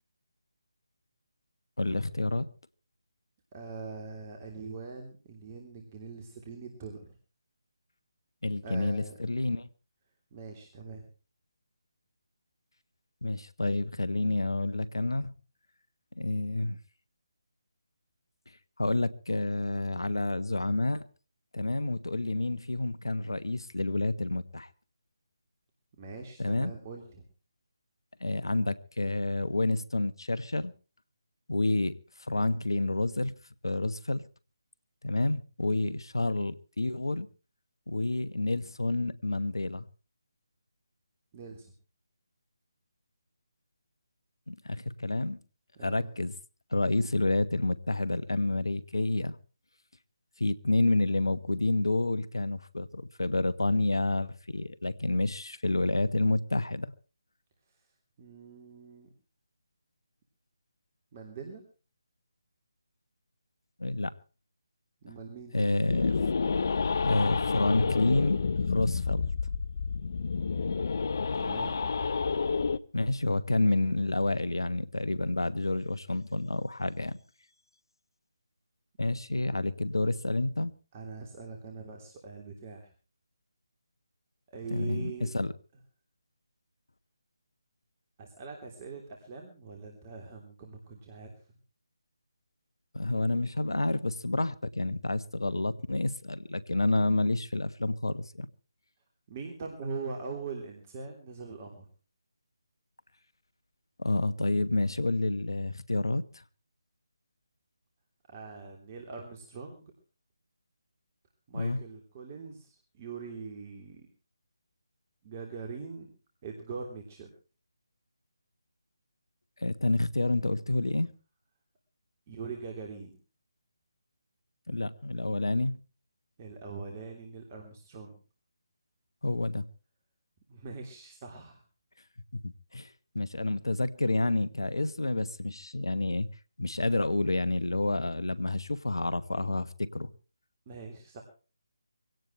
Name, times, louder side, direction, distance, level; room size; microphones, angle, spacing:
voice 1, 1.8-2.5 8.4-9.7 13.2-15.3 16.2-16.8 18.8-21.1 21.5-24.7 26.4-26.7 28.2-30.7 31.5-32.0 32.3-33.3 33.6-34.2 35.0-37.3 37.9-39.8 44.5-45.4 45.8-46.3 46.7-49.4 50.4-56.9 63.8-64.1 65.5-66.2 67.0-68.4 68.7-69.3 72.9-77.2 79.0-80.7 84.7-85.5 92.9-98.5 104.0-106.4 111.5-111.8 119.6-121.1 124.7-125.7 129.2-129.6 132.4-132.9 133.1-136.3 136.6-140.1, left 2 dB, 80° left, 1.2 m, -29 dB
voice 2, 3.5-7.1 8.6-9.1 10.3-11.1 26.0-27.2 41.3-41.7 45.8-46.1 58.2-59.1 61.1-61.6 65.0-65.7 71.3-71.7 80.9-82.9 84.5-85.3 88.2-91.4 99.3-101.8 108.3-109.9 111.5-114.1 115.2-116.1 116.4-117.3 122.3-123.2 126.4-128.1 130.5-131.6 140.7-141.2, right 4 dB, 30° right, 3.2 m, -42 dB
sound 1, 65.9-72.8, left 5 dB, 55° left, 0.8 m, -29 dB
23.0 x 17.0 x 3.2 m
figure-of-eight pair, 150°, 2 cm